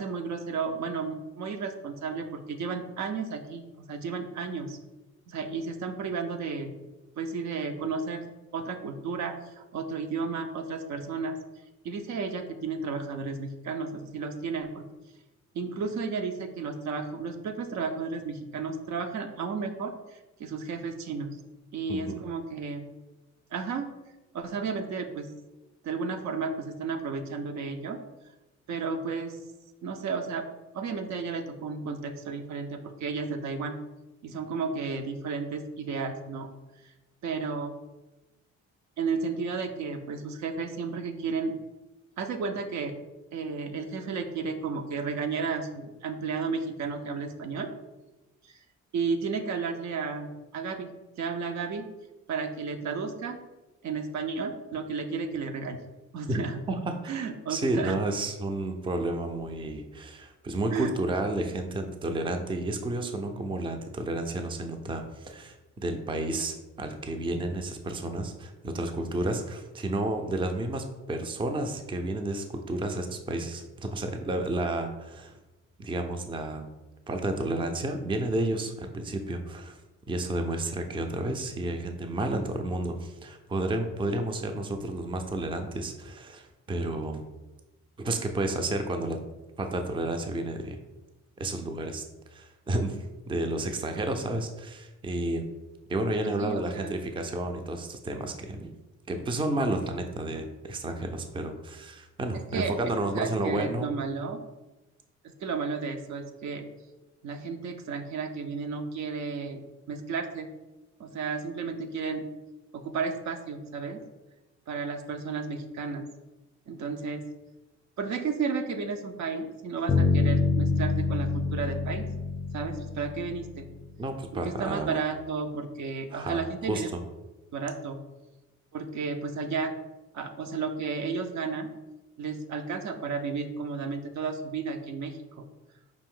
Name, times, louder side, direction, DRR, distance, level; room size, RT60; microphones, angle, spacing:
voice 1, 0.0-4.8 5.3-6.7 7.2-8.2 8.5-11.4 11.8-14.9 15.5-21.4 21.7-22.8 23.5-23.9 24.3-25.3 25.8-28.0 28.7-29.4 29.8-30.4 30.7-33.8 34.2-36.5 36.8-36.9 37.2-37.7 39.0-41.5 42.2-43.0 43.3-47.7 48.4-48.6 48.9-50.9 51.2-51.9 52.3-53.4 53.8-55.8 56.1-56.6 57.0-58.0 60.7-60.9 96.4-96.9 102.3-104.4 105.2-106.7 107.2-109.6 109.9-110.5 111.0-112.2 112.7-114.0 114.7-116.0 116.7-117.2 118.0-122.1 122.5-123.7 124.3-126.9 127.5-128.0 128.7-129.7 130.1-131.7 132.2-135.4, right 5 dB, 65° right, 6 dB, 0.6 m, -33 dB
voice 2, 56.3-57.1 57.5-65.6 65.8-75.4 75.8-76.7 77.1-79.8 80.1-87.2 88.0-89.2 89.6-90.8 91.4-92.0 92.3-93.0 93.3-95.4 95.9-98.7 99.1-103.9 124.0-125.0 126.1-126.4 126.6-126.8, right 2 dB, 15° right, 6 dB, 0.5 m, -31 dB
Bass guitar, 119.9-123.8, left 4 dB, 35° left, 0.6 m, -26 dB
5.1 x 2.5 x 3.7 m, 1.1 s
cardioid pair, 90°, 30 cm